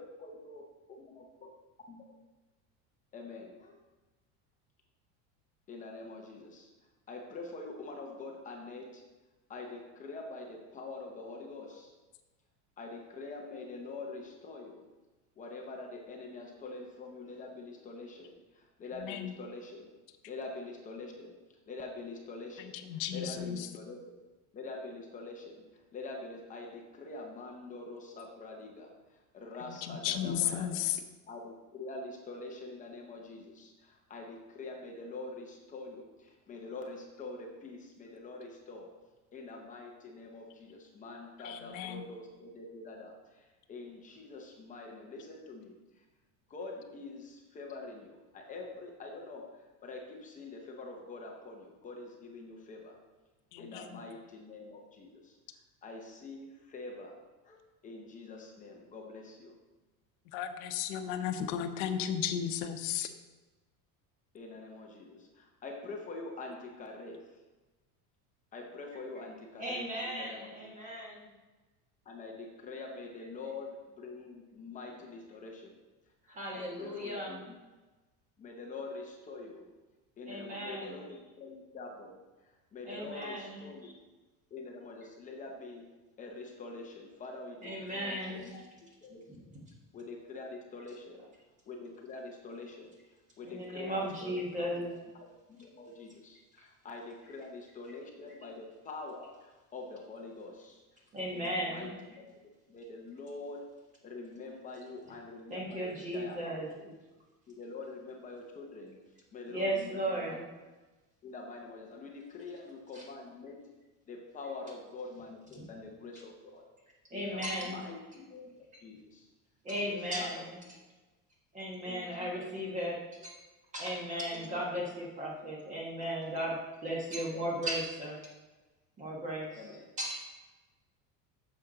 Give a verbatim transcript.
Amen. In the name of Jesus. I pray for you, woman of God, Annette. I declare by the power of the Holy Ghost, I declare, may the Lord restore you. Whatever that the enemy has stolen from you, let there be restoration. Let there be restoration. Let there be restoration. Let there be restoration. Let there be restoration. Let there be restoration. Let there be. I declare Mando Rosa Pradiga. Rasa Jesus. I declare restoration in the name of Jesus. I declare, may the Lord restore you. May the Lord restore the peace. May the Lord restore in the mighty name of Jesus. In Jesus' mighty name. Listen to me. God is favoring you. I, every, I don't know, but I keep seeing the favor of God upon you. God is giving you favor in the mighty name of Jesus. I see favor in Jesus' name. God bless you. God bless you, man of God. Thank you, Jesus. In the name of Jesus. I pray for you, Auntie Kareth. I pray for you, Auntie Kareth. Amen. Amen. And I declare, may the Lord bring mighty restoration. Hallelujah. May the Lord restore you. In the name of Jesus. May the Lord restore you. In the name of Jesus. Let there be a restoration. Father, we declare, we declare restoration. We declare restoration. We declare in the name of Jesus. In the name of Jesus. I declare restoration by the power of the Holy Ghost. Amen. May the Lord remember you and remember Thank you, Jesus. May the Lord remember your children. May Lord yes, Lord. In the mighty name of Jesus. And we declare and we command, let the power of God manifest and the grace of God. Amen. Jesus. Amen. Amen. I receive it. Amen. God bless you, prophet. Amen. God bless you. More grace, sir. More grace. Amen.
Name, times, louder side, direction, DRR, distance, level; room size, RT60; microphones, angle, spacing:
voice 1, 0.0-0.6 1.1-1.5 1.9-2.0 3.1-3.8 5.7-6.7 7.1-9.0 9.5-11.9 12.8-14.9 15.4-19.9 20.3-21.3 21.7-24.0 24.5-30.9 31.3-38.9 39.3-46.1 46.5-53.0 53.6-55.4 55.8-57.2 57.4-59.6 64.3-67.4 68.5-70.7 72.0-75.8 76.5-77.4 78.4-79.7 80.2-83.9 84.5-85.9 86.2-88.6 89.0-89.2 89.9-91.2 91.7-93.0 93.4-94.4 95.6-100.8 101.3-101.9 102.2-102.3 102.7-103.7 104.0-106.8 107.5-109.0 109.3-110.4 111.2-113.7 114.1-116.7 117.1-119.3 119.9-120.5 121.8-122.7 124.3-124.8 127.3-127.7 129.6-129.8, left 3 dB, 20° left, 1 dB, 0.7 m, -45 dB
voice 2, 19.0-19.3 22.6-23.7 29.6-31.0 41.4-42.0 53.5-54.0 60.3-63.1, left 9 dB, 65° left, 8 dB, 0.9 m, -34 dB
voice 3, 69.6-71.3 76.3-77.4 80.3-81.0 82.9-83.9 87.6-88.5 93.4-94.9 101.1-101.9 105.5-106.7 109.5-110.4 115.5-115.6 117.1-117.8 119.6-120.4 121.5-123.4 123.7-128.2 129.0-129.5 130.0-130.3, equal, 15° right, -3 dB, 1.2 m, -36 dB
10.0 x 7.2 x 3.8 m, 1.2 s
cardioid pair, 180°, 43 cm